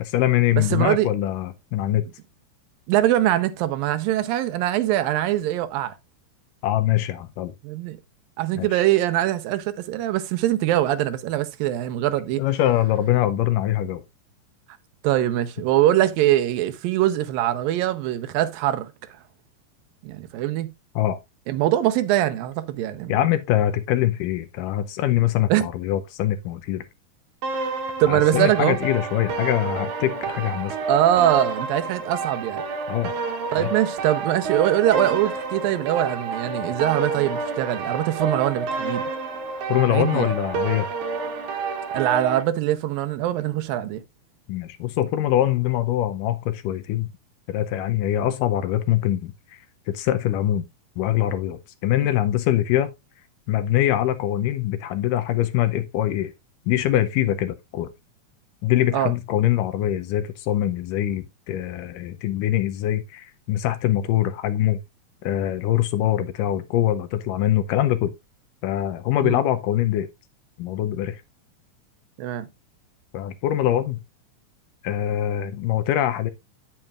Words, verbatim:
بس انا منين، من بس المره دماغك دي ولا من على النت؟ لا، بجيبها من على النت طبعا، ما عشان عشان عايز، انا عايز انا عايز ايه اوقعك. اه ماشي يا عم، يلا. فاهمني؟ عشان كده ماشي ايه، انا عايز اسالك شويه اسئله بس مش لازم تجاوب عادي، انا بسالها بس كده يعني مجرد يا ايه. باشا، اللي ربنا يقدرنا عليه هجاوب. طيب ماشي، هو بيقول لك إيه، في جزء في العربيه ب- بيخليها تتحرك، يعني فاهمني؟ اه الموضوع بسيط ده يعني اعتقد يا يعني. عم، انت هتتكلم في ايه؟ انت هتسالني مثلا في عربيات، تسالني في مواتير؟ طب ما انا هتسالني في بسالك حاجه اهو. تقيله شويه، حاجه هتك حاجه هندسه. اه انت عايز حاجات اصعب يعني. اه. طيب ماشي، طب ماشي، قول قول قول قول تحكي طيب الاول عن يعني ازاي العربيه طيب بتشتغل، عربيات الفورمولا واحد بالتحديد. فورمولا واحد فهمني يعني. ولا عاديه؟ الع- العربيات اللي هي فورمولا واحد الاول، بعدين نخش على العاديه. ماشي، بص، هو فورمولا واحد دي موضوع معقد شويتين ثلاثه، يعني هي اصعب عربيات ممكن تتساق في العموم، واغلى عربيات كمان. الهندسه اللي فيها مبنيه على قوانين بتحددها، حاجه اسمها الاف اي اي. دي شبه الفيفا كده في الكوره. دي اللي اه بتحدد قوانين العربيه، ازاي تتصمم، ازاي ت- تتبني، ازاي مساحه الموتور، حجمه، آه، الهورس باور بتاعه، القوه اللي هتطلع منه، الكلام ده كله. فهم امم بيلعبوا على القوانين ديت. الموضوع بيبقى رخم. تمام. فالفورمولا واحد آه، مواترها حديثة.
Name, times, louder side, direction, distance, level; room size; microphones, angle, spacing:
voice 1, 0.0-2.0 6.6-7.5 8.6-8.8 12.4-14.0 21.0-21.2 23.1-26.8 28.1-30.8 32.9-33.1 33.6-33.7 39.7-40.9 44.5-47.1 47.5-50.7 51.0-52.9 53.5-56.3 56.7-57.9 58.6-64.8 65.2-68.1 68.6-70.1 70.6-71.2 73.1-74.0 74.8-76.3, left 12 dB, 80° left, 2.1 m, -23 dB
voice 2, 0.5-1.1 2.9-5.9 7.6-8.0 8.4-12.4 15.0-18.9 20.0-20.7 21.5-23.2 25.5-25.6 28.0-28.8 30.9-32.6 33.5-39.0 39.9-40.3 41.9-44.0 52.0-52.1 58.9-59.1 69.2-69.4 72.2-72.5, right 13 dB, 80° right, 2.5 m, -22 dB
sound 1, 27.4-42.4, right 4 dB, 65° right, 2.3 m, -29 dB
9.3 x 8.7 x 2.4 m
omnidirectional pair, 4.1 m